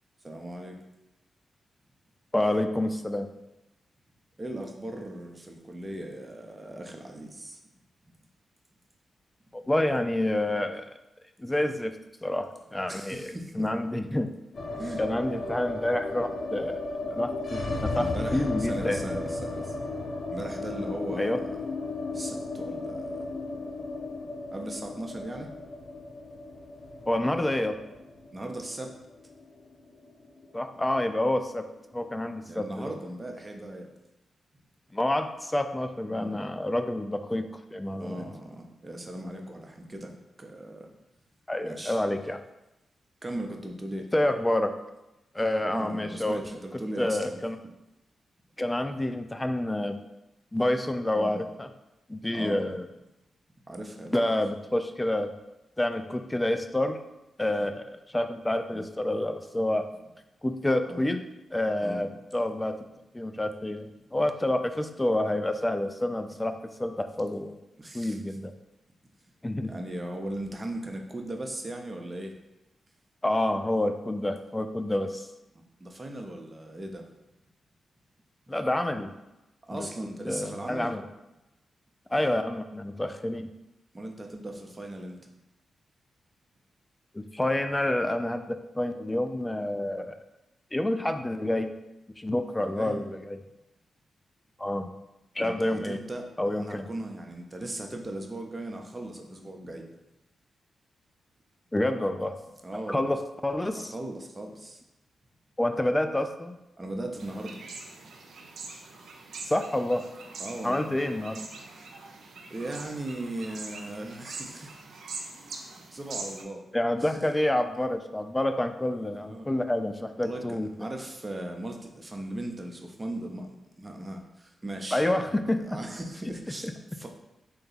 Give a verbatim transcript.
السلام عليكم. وعليكم السلام. ايه الاخبار في الكلية يا اخي العزيز؟ والله يعني آه، زي الزفت بصراحة يعني. كان عندي كان عندي امتحان امبارح، رحت آه، رحت فيه اتنفخت فيه امبارح وجيت ثانية بس ثانية تاني. بس ثانية بس امبارح ده اللي هو ايوه، السبت ولا قبل الساعة اتناشر يعني؟ هو النهارده ايه يلا؟ النهاردة السبت. صح، اه يبقى هو السبت، هو كان عندي يعني السبت ده. النهاردة امبارح ايه ده يا ما هو قعدت الساعة اتناشر بقى، انا راجل دقيق في معلوماتي. اه يا سلام عليك وعلى حنكتك. آه، ايوه، عيب ماشي. عليك يعني. كمل، كنت بتقول انت ايه؟ ايه اخبارك؟ اه, آه انا ما ماشي اقول. سمعتش انت بتقول كنت ايه آه، اصلا. كان كان عندي امتحان آه، بايثون لو عارفها دي. اه، آه، عارفها يا باشا. ده بتخش كده تعمل كود كده اي ستار. آه مش عارف انت عارف الاي ستار ولا لا، بس هو كود كده اه. طويل. آه اه. بتقعد بقى تكتب فيه ومش عارف ايه. هو انت لو حفظته هيبقى سهل، بس انا بصراحة كسلت احفظه، طويل جدا. يعني هو الامتحان كان الكود ده بس يعني ولا ايه؟ اه، هو الكود ده هو الكود ده بس. ده فاينل ولا ايه ده؟ لا ده عملي. اصلا انت لسه في امتحان العملي؟ عملي. ايوه يا عم، احنا متأخرين. امال انت هتبدأ في الفاينل امتى؟ الفاينل انا هبدأ الفاينل يوم آه يوم الاحد اللي جاي، مش بكره، اللي هو اللي جاي. جاي. اه مش عارف وانت ده يوم ايه هتبدأ، او يوم احنا كام. هنكون يعني انت لسه هتبدأ الاسبوع الجاي، انا هخلص الاسبوع الجاي. بجد والله. اه والله. هتخلص خالص. هخلص خالص. هو انت بدأت اصلا؟ انا بدأت النهارده. صح والله. اه عملت والله. ايه النهارده؟ يعني آه، سيبها على الله. يعني الضحكه دي عبرت عبرت عن كل عن كل حاجه، مش محتاج والله تقول كان كده. عارف مالتي فاندمنتالز اوف. ايوه.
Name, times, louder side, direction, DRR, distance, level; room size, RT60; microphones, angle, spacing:
voice 1, 0.2-0.8 4.4-7.6 12.9-13.6 14.8-15.0 18.0-19.8 20.3-21.7 22.1-23.3 24.5-25.5 28.3-29.0 32.5-33.9 36.1-36.3 38.0-40.9 41.6-42.0 43.2-44.1 45.7-47.4 51.1-51.5 52.3-52.6 53.6-54.1 58.7-58.8 60.9-61.1 61.8-62.1 67.8-68.2 69.7-72.4 75.5-77.1 79.7-80.9 83.9-85.2 92.6-93.0 95.4-99.9 102.6-103.0 103.8-104.8 106.8-107.7 110.4-110.9 112.5-114.8 115.3-116.6 117.0-117.2 118.9-119.5 120.2-125.0 125.6-127.1, right 1 dB, 30° right, 3 dB, 0.7 m, -38 dB
voice 2, 2.3-3.3 9.5-10.9 11.4-12.0 12.2-14.3 15.0-16.8 17.1-19.1 21.2-21.4 27.1-27.8 30.5-31.7 31.9-32.9 34.9-38.2 41.5-42.4 44.1-44.7 45.3-46.5 46.7-47.6 48.6-50.0 50.5-51.7 52.1-52.9 54.1-55.3 55.8-57.0 57.4-59.8 60.4-61.2 61.5-62.7 63.1-67.6 67.9-68.5 69.4-69.7 73.2-75.3 78.5-79.1 79.7-79.9 80.3-81.0 82.1-83.5 87.1-90.1 90.7-91.7 92.2-93.4 94.6-94.9 95.4-96.0 96.4-96.9 101.7-102.4 102.9-103.9 105.6-106.6 109.4-110.0 110.6-111.4 116.7-120.7 124.9-125.8 126.6-126.7, left 1 dB, 20° left, 8 dB, 0.3 m, -28 dB
sound 1, 14.5-30.7 30.9-31.0 31.3-32.0, left 2 dB, 60° left, 0.7 m, -35 dB
sound 2, 107.2-116.4, right 3 dB, 75° right, 0.5 m, -43 dB
3.7 x 2.2 x 4.0 m, 0.95 s
supercardioid pair, 50°, 0 cm